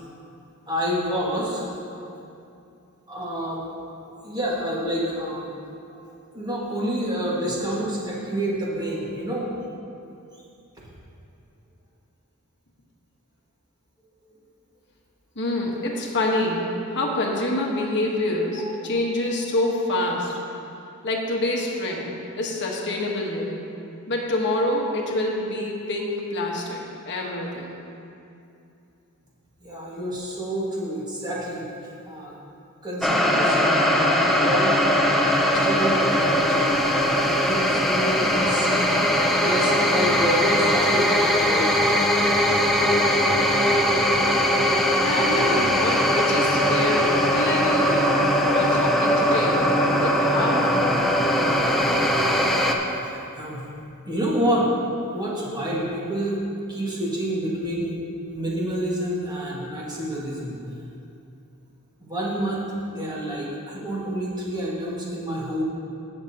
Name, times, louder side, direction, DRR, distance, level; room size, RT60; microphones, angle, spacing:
voice 1, 0.7-1.7 3.1-3.6 4.2-5.4 6.3-9.5 10.8-10.9 29.6-31.6 32.1-32.4 32.8-33.6 34.3-34.8 35.3-38.9 39.4-41.9 52.9-53.7 54.1-54.7 55.1-56.4 56.7-58.0 58.3-60.6 62.0-65.6, equal, 20° right, -5 dB, 1.7 m, -28 dB
voice 2, 15.3-20.4 21.0-23.6 24.1-27.7 45.0-48.2 48.5-50.7, left 2 dB, 55° left, -1 dB, 1.3 m, -26 dB
sound 1, 33.0-52.8, equal, ahead, 0.6 m, -20 dB
16.0 x 6.4 x 2.9 m, 2.6 s
head